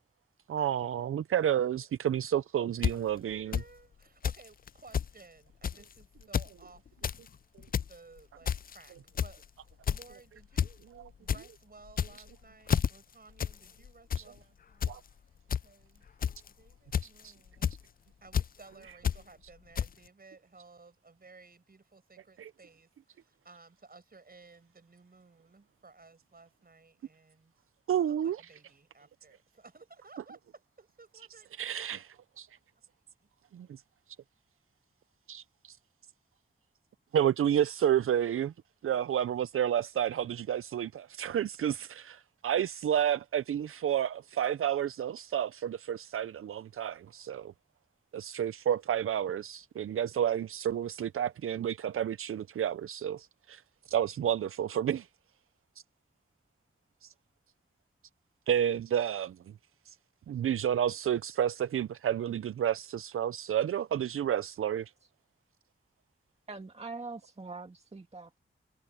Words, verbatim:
Oh, look at us becoming so cozy and loving. Okay, question. And this is so off the like track, but Lori, did you rest well last night? Or Tanya, did you rest well last night? Because David's room, I wish Stella and Rachel had been there. David held a very beautiful sacred space um, to usher in the new moon for us last night and felt Oh, like a baby after. So I was just wondering. yeah, we're doing a survey. Yeah, whoever was there last night, how did you guys sleep afterwards? Because I slept, I think, for five hours nonstop for the first time in a long time. So that's straight for five hours. And you guys know I struggle with sleep apnea and wake up every two to three hours. So that was wonderful for me. And um, Bijan also expressed that he had really good rest as well. So I don't know, how did you rest, Laurie? And I also have sleep apnea.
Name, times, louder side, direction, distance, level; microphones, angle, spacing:
voice 1, 0.5-3.6 14.2-14.3 14.9-15.0 17.0-17.3 22.4-22.5 27.9-28.4 31.6-32.5 33.5-33.8 35.3-35.8 37.1-38.5 38.8-47.5 48.1-53.6 53.9-55.1 57.0-57.1 58.5-59.4 59.9-60.0 60.3-64.9, right 10 dB, 80° right, 0.4 m, -30 dB
sound 1, 2.8-2.9 3.5-3.6 4.2-4.4 4.7-4.8 4.9-5.1 5.6-5.8 6.2-6.5 6.9-7.2 7.6-7.9 8.5-8.8 9.2-9.4 9.9-10.1 10.6-10.7 11.0-11.4 11.9-12.3 12.7-12.9 13.4-13.5 13.8-14.2 14.8-14.9 15.5-15.6 16.2-16.5 16.9-17.2 17.6-17.8 18.3-18.5 19.0-19.2 19.8-19.9, left 8 dB, 45° left, 0.4 m, -29 dB
voice 2, 3.3-7.0 7.9-10.8 11.1-15.0 15.5-16.1 16.6-17.8 18.2-27.7 28.1-32.2 32.7-33.3, right 3 dB, 45° right, 5.4 m, -57 dB
voice 3, 66.5-68.4, right 3 dB, 30° right, 1.9 m, -43 dB
wide cardioid pair, 75°, 21 cm